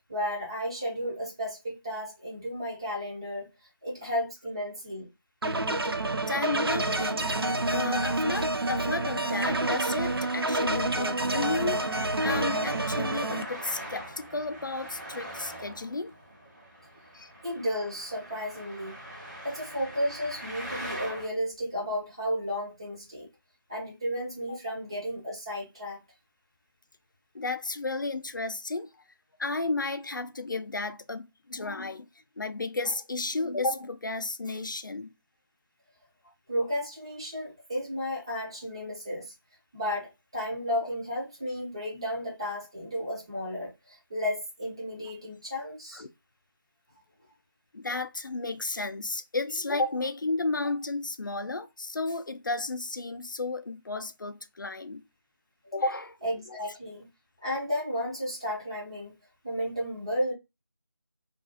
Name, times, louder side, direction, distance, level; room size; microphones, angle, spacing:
voice 1, 0.1-3.5 3.8-5.1 17.4-19.0 19.4-23.3 23.7-26.0 36.5-39.3 39.7-46.0 55.7-55.8 56.2-57.1 57.4-59.1 59.4-60.3, equal, 15° right, 0.5 m, -33 dB
sound 1, 5.4-13.4, right 2 dB, 85° right, 0.5 m, -28 dB
voice 2, 6.3-11.9 12.2-16.1 17.1-17.3 27.3-28.9 29.4-32.1 32.4-35.1 45.9-46.1 47.7-55.0 55.7-56.2 56.5-56.6, left 3 dB, 60° left, 0.4 m, -33 dB
Traffic noise roadway noise, 6.9-21.3, right 1 dB, 50° right, 1.3 m, -44 dB
2.4 x 2.3 x 2.4 m
figure-of-eight pair, 165°, 12 cm